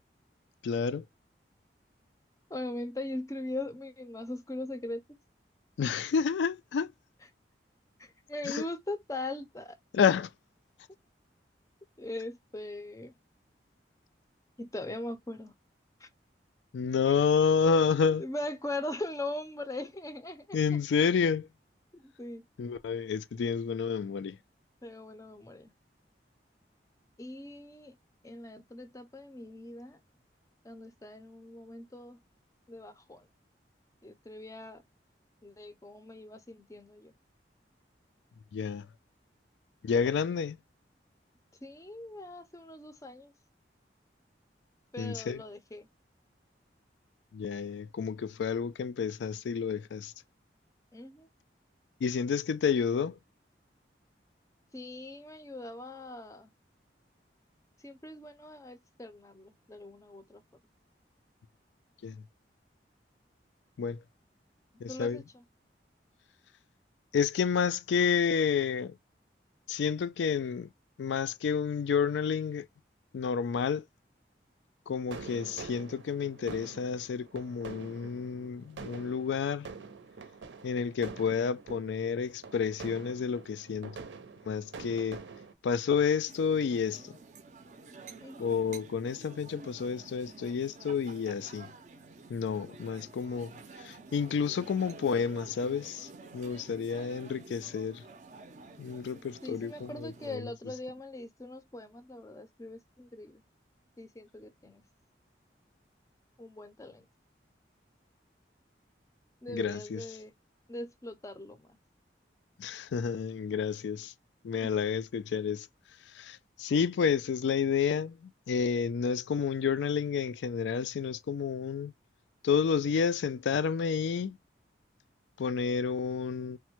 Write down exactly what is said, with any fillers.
Claro. Obviamente ahí escribía mis más oscuros secretos. Me gusta Talta. Este. Y todavía me acuerdo. No. Me acuerdo el nombre. ¿En serio? Sí. Ay, es que tienes buena memoria. Tengo buena memoria. Y en la otra etapa de mi vida, cuando estaba en un momento de bajón, escribía de cómo me iba sintiendo yo. Ya. ¿Ya grande? Sí, hace unos dos años. ¿En Pero serio? lo dejé. Ya, ya, como que fue algo que empezaste y lo dejaste. Ujú. ¿Y sientes que te ayudó? Sí, me ayudaba. Siempre es bueno externarlo de alguna u otra forma. Ya. Bueno, ya ¿Tú lo has sabes. hecho? Es que más que... Siento que en- más que un journaling normal, como que siento que me interesa hacer como un, un lugar en el que pueda poner expresiones de lo que siento, más que pasó esto y esto, Ujú. o con esta fecha pasó esto, esto y esto y así. No, más como, incluso como poemas, ¿sabes? Me gustaría enriquecer un Sí, sí repertorio me como de acuerdo que el poemas otro así. día me leíste unos poemas, la verdad escribes increíble. Sí, siento que tienes un buen talento. Deberías Gracias. de, de explotarlo más. Gracias. Me halaga escuchar eso. Sí, pues es la idea. Eh, no es como un journaling en general, sino es como un todos los días sentarme y poner un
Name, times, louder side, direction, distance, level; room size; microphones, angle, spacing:
voice 1, 0.6-1.1 5.8-6.9 8.4-8.6 9.9-10.3 16.7-18.2 20.5-21.5 22.6-24.4 38.5-38.8 39.8-40.6 45.0-45.4 47.3-50.1 52.0-53.2 62.0-62.2 63.8-64.0 64.8-65.2 67.1-69.0 69.7-70.7 71.0-72.7 73.1-73.9 74.9-79.7 80.6-84.0 84.5-85.2 85.6-87.1 88.4-91.7 92.3-93.5 93.8-98.0 98.8-100.5 109.5-110.0 112.6-114.1 114.4-115.7 116.1-121.9 122.4-124.4 125.4-126.6, left 6 dB, 80° left, 0.3 m, -30 dB
voice 2, 2.5-5.2 8.0-9.8 12.0-13.1 14.6-15.5 16.0-16.1 17.1-17.2 18.1-20.8 21.9-22.4 24.8-25.7 27.2-28.0 28.2-30.0 30.6-32.2 32.7-33.3 34.0-34.8 35.4-37.1 41.6-43.3 44.9-45.9 50.9-51.3 54.7-56.5 57.8-60.4 64.9-65.4 88.2-88.5 99.4-103.4 104.0-104.8 106.4-107.1 109.4-110.3 110.7-111.8 114.6-114.7, left 1 dB, 20° left, 0.5 m, -40 dB
sound 1, 75.1-85.5, right 4 dB, 90° right, 0.5 m, -46 dB
sound 2, 86.3-100.4, right 3 dB, 40° right, 0.4 m, -50 dB
3.2 x 2.1 x 2.9 m
head